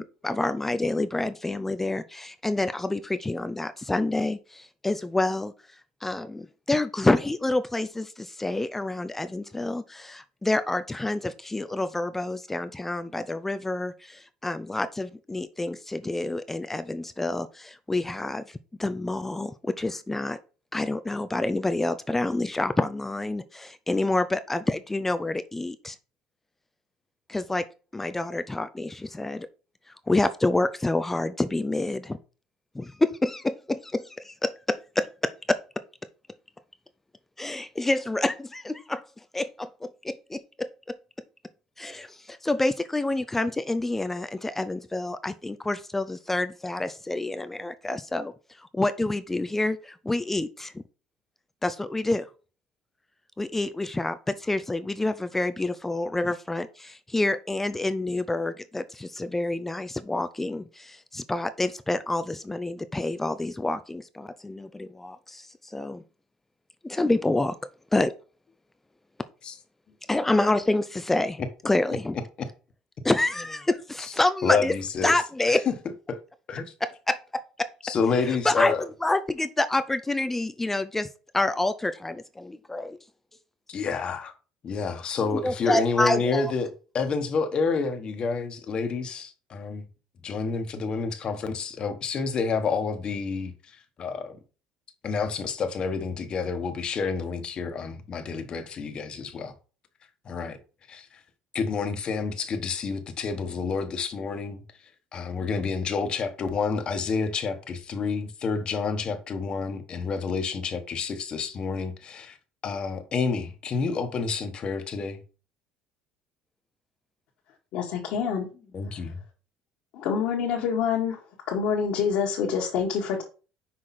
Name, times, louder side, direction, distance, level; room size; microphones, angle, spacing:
voice 1, 0.0-5.5 6.0-20.4 20.7-26.0 27.3-27.7 27.9-29.5 30.1-32.2 32.7-35.6 37.4-39.0 39.3-41.0 41.8-48.3 48.6-50.7 51.6-52.3 53.4-66.0 66.8-67.6 67.9-68.1 70.1-71.4 71.6-72.2 73.0-74.7 75.0-75.7 76.8-77.7 78.3-78.8 79.0-81.1 81.3-83.0 85.2-86.4, left 2 dB, 10° left, 0.5 m, -28 dB
voice 2, 74.4-75.1 75.5-75.7 76.1-76.2 76.5-76.6 77.8-78.8 83.7-84.3 84.6-89.8 90.2-94.4 95.0-99.5 100.2-100.6 100.9-101.2 101.5-104.6 105.1-112.4 112.6-115.2 118.7-119.2, left 5 dB, 45° left, 1.3 m, -29 dB
voice 3, 117.7-118.4 119.9-121.2 121.5-123.2, left 7 dB, 70° left, 1.6 m, -26 dB
6.0 x 4.7 x 4.2 m
supercardioid pair, 90°, 2 cm